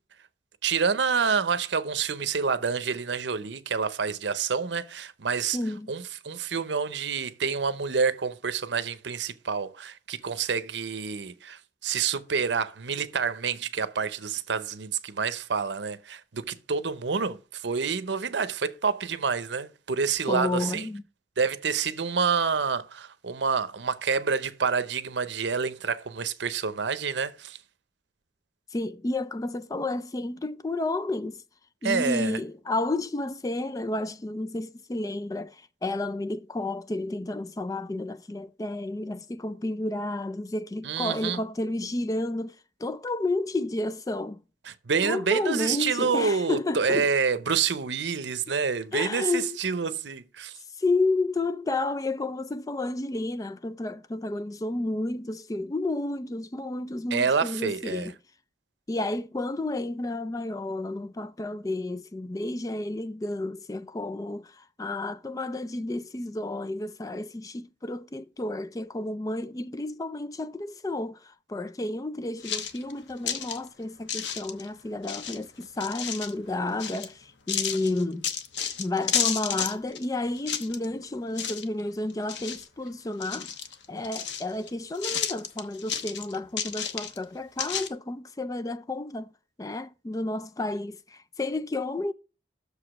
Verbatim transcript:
Tirando, a- eu acho que alguns filmes, sei lá, da Angelina Jolie, que ela faz de ação, né? Mas Sim. um, um filme onde tem uma mulher como personagem principal que consegue se superar militarmente, que é a parte dos Estados Unidos que mais fala, né? Do que todo mundo, foi novidade, foi top demais, né? Por esse lado, assim, Foi. deve ter sido uma, uma, uma quebra de paradigma de ela entrar como esse personagem, né? Sim, e é o que você falou, é sempre por homens. É, E a última cena, eu acho que não sei se você se lembra, ela no helicóptero tentando salvar a vida da filha dela, e elas ficam pendurados, e aquele co- uhum. helicóptero girando, totalmente de ação. Bem, bem nos Totalmente. estilo é, Bruce Willis, né? Bem nesse estilo assim. Sim, total. E é como você falou, Angelina prota- protagonizou muitos filmes, muitos, muitos, muitos Ela filmes fez, assim. é. E aí, quando entra a Viola num papel desse, desde a elegância, como a tomada de decisões, essa, esse instinto protetor, que é como mãe, e principalmente a pressão, porque em um trecho do filme também mostra essa questão, né? A filha dela parece que sai na madrugada e vai para uma balada, e aí, durante uma dessas reuniões onde ela tem que se posicionar, é, ela é questionada, fala, mas você não dá conta da sua própria casa, como que você vai dar conta, né, do nosso país? Sendo que homem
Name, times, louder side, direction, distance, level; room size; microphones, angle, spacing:
voice 1, 0.6-5.6 5.9-20.9 21.4-27.6 31.8-32.4 40.8-41.4 44.7-50.5 57.1-58.1, right 5 dB, 85° right, 0.7 m, -28 dB
voice 2, 5.5-5.9 20.3-21.0 28.7-31.4 31.8-44.4 45.0-47.1 48.9-49.6 50.7-58.1 58.9-78.3 78.8-83.5 83.9-89.3 89.6-92.1, left 2 dB, 20° left, 0.3 m, -31 dB
sound 1, 72.4-73.6 74.1-74.7 75.0-76.3 76.8-77.1 77.5-80.0 80.4-81.0 81.4-81.8 82.1-82.9 83.2-84.7 84.9-87.2 87.6-87.9, left 8 dB, 85° left, 0.9 m, -31 dB
6.7 x 4.9 x 6.1 m
head